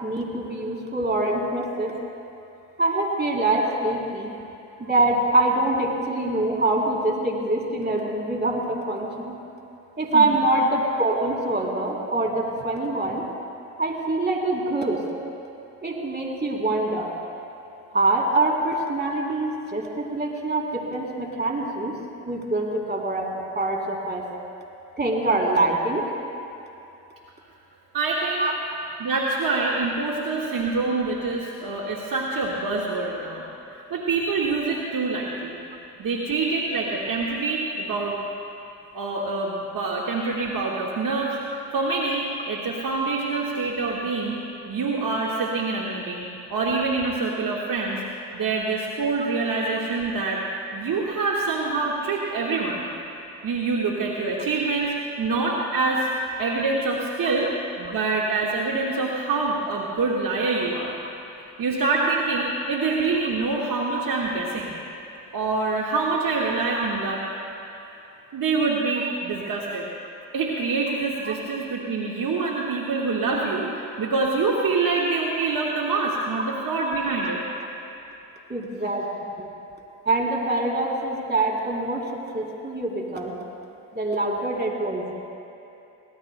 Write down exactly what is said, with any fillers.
need to be useful or impressive. I have realized lately that I don't actually know how to just exist in a room without a function. If I'm not the problem solver or the funny one, I feel like a ghost. It makes you wonder, are our personalities just a collection of defense mechanisms we built to cover up parts of us think are lacking? I think that's why imposter syndrome, which is uh, is such a buzzword now, but people use it too lightly. They treat it like a temporary bout or a bu- temporary bout of nerves. For many, it's a foundational state of being. You are sitting in a meeting or even in a circle of friends. There's this cool realization that you have somehow tricked everyone. You, you look at your achievements not as evidence of skill, but as evidence of how a good liar you are. You start thinking if they really know how much I'm guessing or how much I rely on luck, they would be disgusted. It creates this distance between you and the people who love you because you feel like they only love the mask, not the fraud behind it. Exactly. And the paradox is that the more successful you become, the louder that voice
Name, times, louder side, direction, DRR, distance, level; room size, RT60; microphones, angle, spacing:
voice 1, 0.0-1.9 2.8-4.3 4.8-9.3 10.0-13.2 13.8-15.0 15.8-17.1 17.9-21.9 22.3-23.3 23.5-24.2 25.0-26.0 28.4-28.7 71.2-71.3 77.2-77.3 78.5-79.1 79.4-79.5 80.0-83.3 83.9-85.2, right 2 dB, 25° right, -1 dB, 3.3 m, -24 dB
voice 2, 27.9-28.5 29.0-33.4 33.9-35.5 36.0-38.1 38.9-44.4 44.6-48.0 48.3-50.4 50.7-52.9 53.4-56.1 56.4-57.5 57.8-61.0 61.6-64.8 65.3-67.3 68.3-69.9 70.3-77.4, right 3 dB, 55° right, -3 dB, 1.7 m, -25 dB
24.0 x 18.5 x 2.2 m, 2.9 s
supercardioid pair, 60°, 41 cm